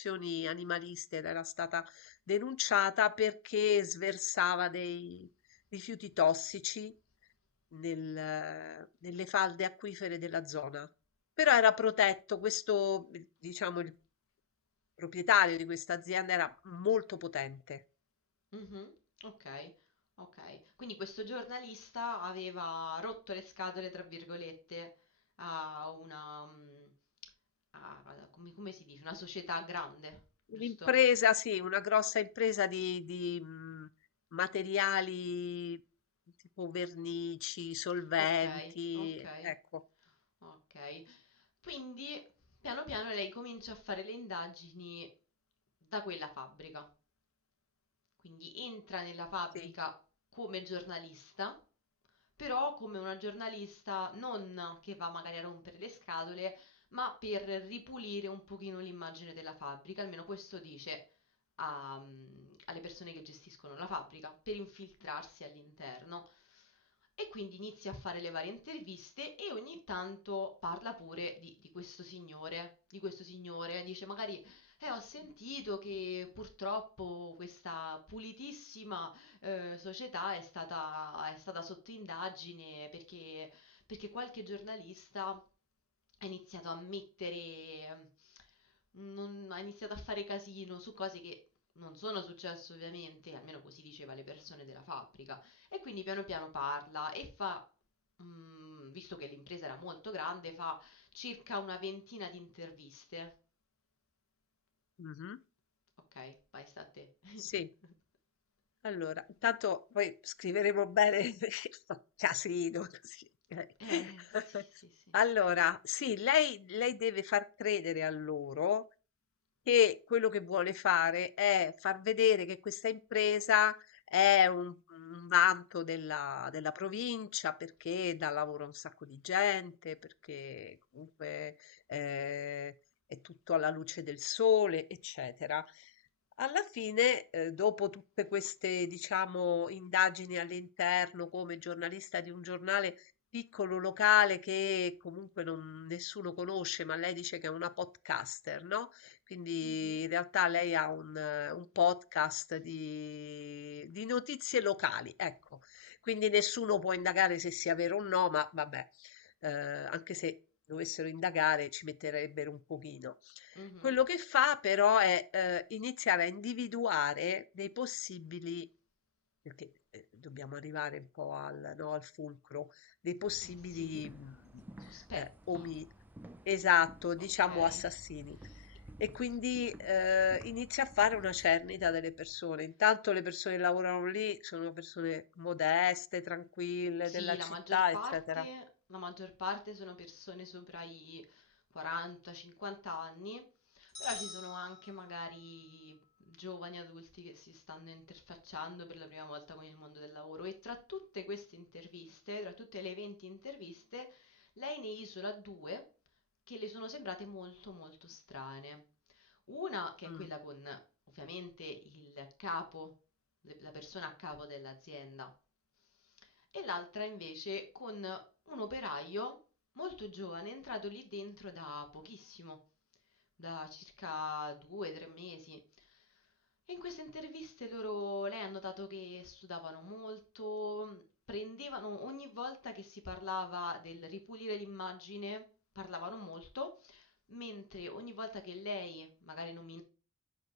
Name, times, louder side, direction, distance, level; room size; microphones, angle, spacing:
voice 1, 0.0-5.3 5.7-6.9 7.7-10.9 11.4-14.0 15.0-17.8 30.5-33.9 34.3-35.8 36.6-39.8 105.0-105.4 107.4-107.7 108.8-113.2 113.5-114.6 115.1-118.8 119.7-123.8 124.1-130.0 130.3-131.5 131.9-132.7 133.1-133.2 133.5-135.7 136.4-142.9 143.3-155.3 155.7-159.2 159.4-160.3 160.7-163.1 163.8-168.7 169.5-169.7 169.9-172.7 173.0-174.4 175.1-175.9 176.5-178.4 179.0-187.4 187.7-188.4 210.1-210.2, left 9 dB, 65° left, 0.3 m, -32 dB
voice 2, 18.5-18.9 19.2-19.7 20.2-24.9 25.4-26.9 27.7-30.2 30.5-30.9 38.2-39.5 40.4-42.2 42.6-45.1 45.8-46.9 48.2-49.9 50.3-51.5 52.4-61.0 61.6-66.7 67.2-85.4 86.2-88.4 88.9-91.4 91.8-97.6 98.2-103.3 106.1-107.9 113.8-115.2 149.6-150.0 163.5-163.9 173.4-174.0 174.8-175.2 175.5-175.7 177.5-177.8 178.4-178.6 187.0-188.6 188.9-191.5 191.7-193.4 193.7-196.0 196.3-205.8 206.5-208.8 209.2-210.8 211.1-212.9 213.4-215.3 216.5-219.4 219.7-222.6 223.4-225.6 226.7-231.0 231.3-235.5 235.7-239.8, left 3 dB, 80° left, 1.1 m, -42 dB
sound 1, 173.2-181.6, right 1 dB, 10° right, 0.4 m, -54 dB
sound 2, 193.9-195.5, left 4 dB, 30° left, 2.6 m, -46 dB
6.0 x 5.2 x 3.0 m
head